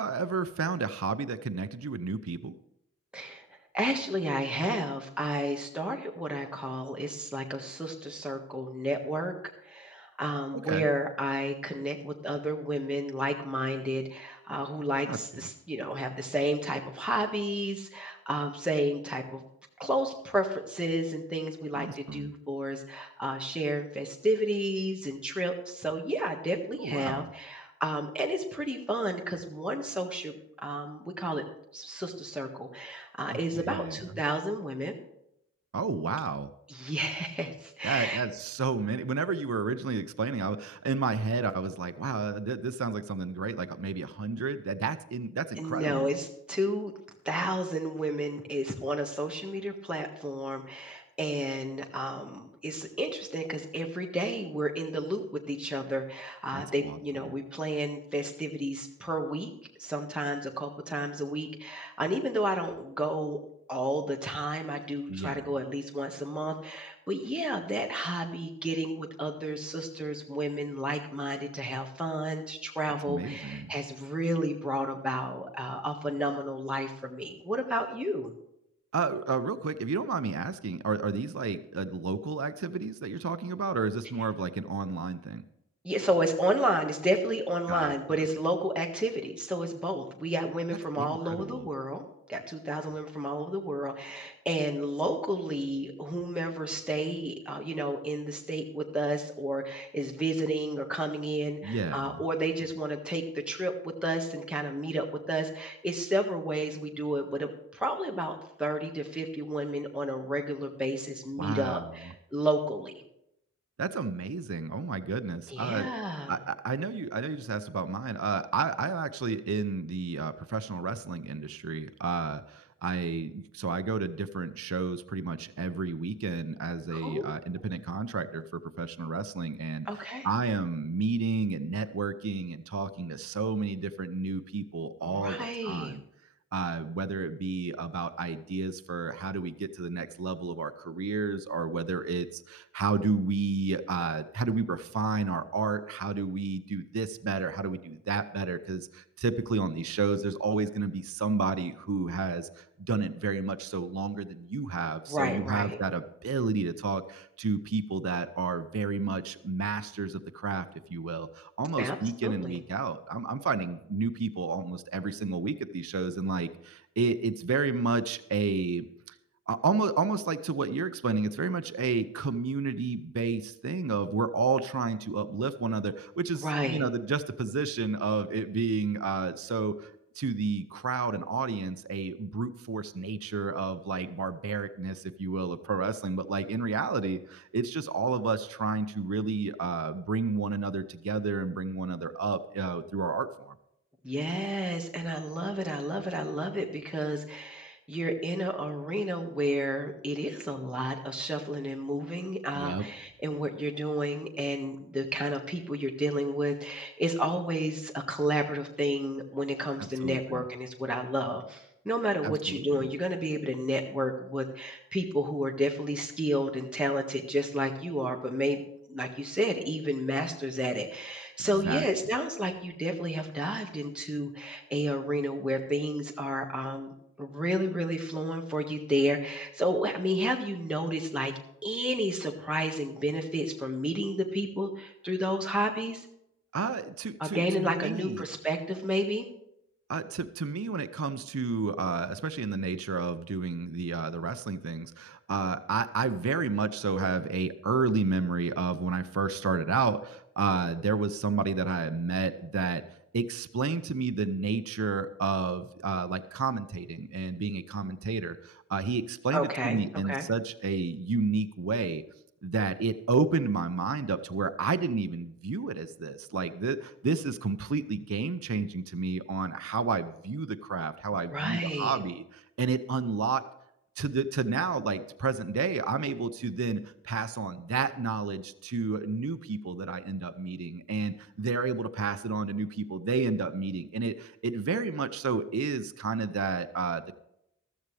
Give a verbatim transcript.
Uh, ever found a hobby that connected you with new people? Actually, I have. I started what I call it's like a sister circle network, um, Okay, where I connect with other women like-minded, uh, who likes gotcha. this, you know, have the same type of hobbies, um, same type of close preferences and things we like to do Awesome. for us, uh, sharing festivities and trips. So yeah, I definitely Oh, have. wow. Um, and it's pretty fun because one social, um, we call it Sister Circle, uh, is Okay, about yeah. two thousand women. Oh, wow. Yes. That that's so many. Whenever you were originally explaining, I was in my head, I was like, "Wow, th this sounds like something great, like, uh, maybe a hundred." That that's in that's No, incredible. it's two thousand women. It's on a social media platform. And um, it's interesting because every day we're in the loop with each other. Uh, That's they, you know, awesome. we plan festivities per week, sometimes a couple times a week. And even though I don't go all the time, I do try to Yeah. go at least once a month. But yeah, that hobby, getting with other sisters, women like minded to have fun, to That's travel, amazing. has really brought about uh, a phenomenal life for me. What about you? Uh, uh, real quick, if you don't mind me asking, are are these, like, uh, local activities that you're talking about, or is this more of, like, an online thing? Yeah, so it's online. It's definitely online, but Gotcha. it's local activities. So it's both. We got women That's from all over the incredible. world. Got two thousand women from all over the world. And locally, whomever stay, uh, you know, in the state with us or is visiting or coming in, uh, Yeah. or they just want to take the trip with us and kind of meet up with us. It's several ways we do it, but it, probably about thirty to fifty women on a regular basis meet up Wow. locally. That's amazing. Oh my goodness. Uh, Yeah. I I I know you I know you just asked about mine. Uh, I I'm actually in the, uh, professional wrestling industry. Uh, I so I go to different shows pretty much every weekend as a, uh, Cool. independent contractor for professional wrestling, and Okay. I am meeting and networking and talking to so many different new people all the Right. time. Uh, whether it be about ideas for how do we get to the next level of our careers, or whether it's how do we uh, how do we refine our art, how do we do this better, how do we do that better, because typically on these shows there's always going to be somebody who has done it very much so longer than you have, so Right, you have right. that ability to talk to people that are very much masters of the craft, if you will, almost week in and Absolutely. week out. I'm, I'm finding new people almost every single week at these shows, and like it, it's very much a a- almost almost like to what you're explaining, it's very much a community based thing of we're all trying to uplift one another, which is, you know, Right. the juxtaposition of it being uh so to the crowd and audience a brute force nature of like barbaricness, if you will, of pro wrestling, but like in reality it's just all of us trying to really uh bring one another together and bring one another up uh, through our art form. Yes, and I love it. I love it. I love it because you're in an arena where it is a lot of shuffling and moving uh, Yep. in what you're doing and the kind of people you're dealing with. It's always a collaborative thing when it comes to Absolutely. networking, is what I love. No matter what you're Absolutely. doing, you're going to be able to network with people who are definitely skilled and talented, just like you are, but maybe, like you said, even masters at it. So, yeah, it Exactly. sounds like you definitely have dived into a arena where things are um, really, really flowing for you there. So, I mean, have you noticed like any surprising benefits from meeting the people through those hobbies Uh, to or to to gaining like a new me, perspective, maybe? uh, to to me, when it comes to, uh, especially in the nature of doing the uh, the wrestling things, uh, I, I very much so have a early memory of when I first started out. Uh, there was somebody that I had met that explained to me the nature of uh, like commentating and being a commentator. Uh, he explained it to Okay, me in okay. such a unique way that it opened my mind up to where I didn't even view it as this. Like this, this is completely game changing to me on how I view the craft, how I view the Right. hobby, and it unlocked to the to now, like to present day, I'm able to then pass on that knowledge to new people that I end up meeting, and they're able to pass it on to new people they end up meeting, and it it very much so is kind of that uh, the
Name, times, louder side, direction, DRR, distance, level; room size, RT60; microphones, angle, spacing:
voice 1, 0.0-2.5 10.7-10.9 15.0-15.5 21.7-22.3 26.7-27.3 33.3-34.0 35.7-36.5 37.8-46.1 56.5-57.3 65.1-65.6 73.1-73.7 78.9-85.4 87.7-87.9 91.0-91.7 101.6-102.2 111.4-111.9 113.8-115.9 116.3-128.4 128.8-129.9 130.2-136.0 136.5-168.9 169.5-179.9 180.2-193.6 202.5-202.9 209.8-210.4 212.2-212.9 221.4-221.9 236.5-238.3 239.9-252.8 253.1-262.0 262.4-273.4 274.0-287.1, right 4 dB, 90° right, 13 dB, 0.6 m, -31 dB
voice 2, 3.1-3.4 3.7-9.3 9.6-19.4 19.8-31.4 31.7-35.0 36.7-38.2 45.6-46.9 47.2-59.5 59.8-63.4 63.7-78.3 85.8-112.9 115.5-116.4 126.9-127.2 129.8-130.3 135.0-135.9 155.1-155.8 161.8-162.6 176.4-176.9 194.0-231.3 231.6-236.1 237.2-239.3 259.3-260.3 271.3-272.0, right 1 dB, 5° right, 0 dB, 1.5 m, -31 dB
14.5 x 13.5 x 3.3 m, 0.77 s
head